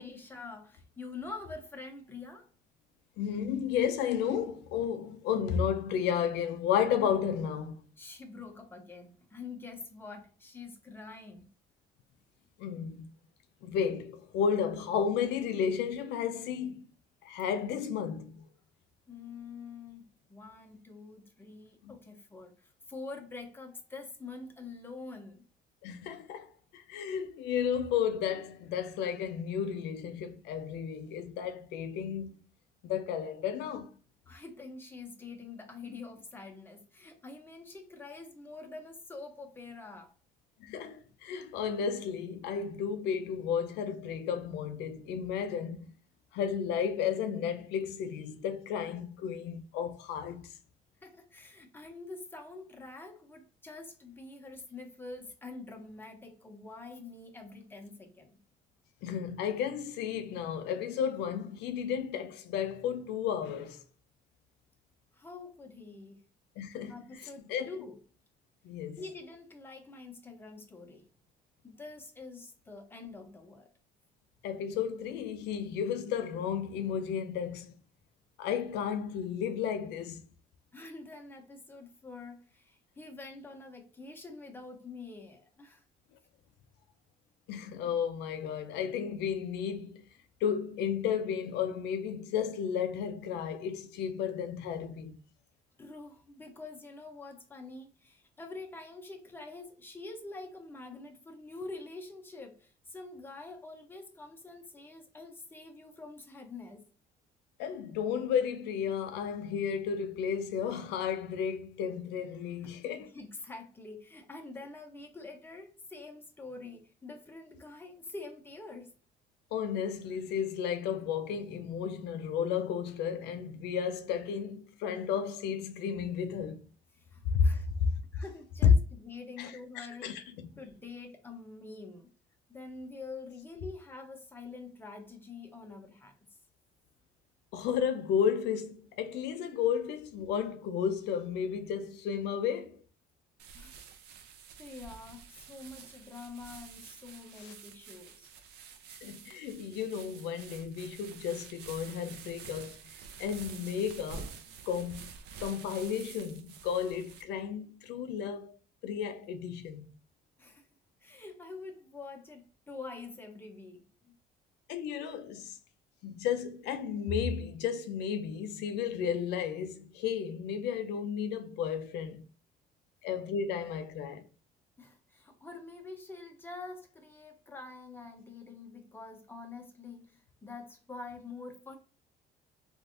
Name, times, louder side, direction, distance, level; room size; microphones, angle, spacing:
voice 1, 0.0-2.5 8.0-11.5 19.1-25.4 34.3-40.1 51.0-58.4 65.1-66.2 66.9-68.0 69.0-71.0 71.6-73.7 80.7-85.8 95.8-106.9 112.6-112.7 113.0-118.9 127.1-127.7 128.1-130.2 130.6-132.1 132.5-136.1 143.5-143.8 144.6-148.3 160.4-160.7 161.0-164.1 174.8-181.8, left 3 dB, 10° left, 0.7 m, -46 dB
voice 2, 3.2-7.9 12.6-13.1 13.6-16.8 17.2-18.5 21.8-21.9 25.8-26.5 26.7-32.4 32.8-33.9 40.6-45.9 46.3-50.6 59.0-63.8 66.6-67.7 68.6-69.0 74.4-77.7 78.4-80.2 87.5-90.0 90.4-95.2 107.6-113.1 119.5-126.6 127.3-127.5 127.8-128.0 128.6-128.7 129.4-130.5 137.5-142.8 147.4-147.5 149.0-152.8 153.2-154.3 154.7-155.1 155.4-158.6 158.8-159.9 164.7-165.6 166.0-172.2 173.0-174.2, left 8 dB, 85° left, 0.4 m, -33 dB
sound 1, 143.4-157.2, right 6 dB, 80° right, 0.5 m, -49 dB
3.2 x 2.5 x 2.5 m
cardioid pair, 110°, 17 cm